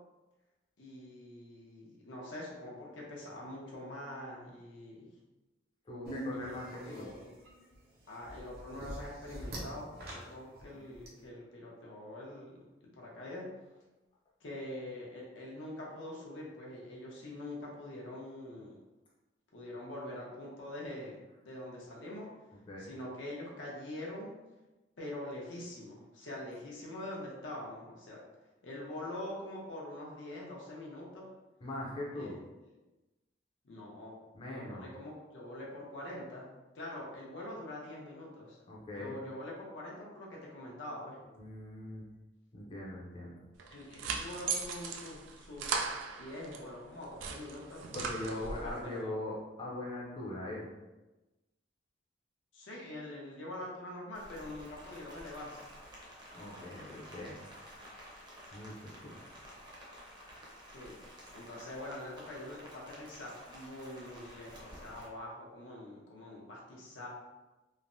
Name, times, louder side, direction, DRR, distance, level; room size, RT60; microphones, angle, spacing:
voice 1, 0.8-5.1 6.5-7.3 8.1-12.6 13.0-13.5 14.4-18.7 19.5-22.3 22.8-24.3 25.0-28.2 28.6-31.3 32.1-32.3 33.6-34.1 34.4-36.5 36.7-38.6 39.0-41.2 43.7-45.7 46.2-47.8 48.2-49.1 49.7-49.8 52.5-55.7 60.7-60.9 61.3-67.1, left 1 dB, 85° left, -3 dB, 0.8 m, -44 dB
voice 2, 5.9-7.1 22.7-22.9 31.6-32.3 34.3-34.9 38.7-39.1 41.4-42.0 42.5-43.4 47.9-50.7 56.3-57.4 58.5-59.2, left 1 dB, 30° left, -4 dB, 0.5 m, -41 dB
sound 1, 6.0-11.1, right 1 dB, 55° right, 0.6 m, -44 dB
sound 2, 43.6-46.6 47.0-48.7, right 5 dB, 90° right, 0.3 m, -38 dB
Rain, 54.1-65.1, equal, 25° right, 0.7 m, -52 dB
3.2 x 2.0 x 2.6 m, 1.1 s
head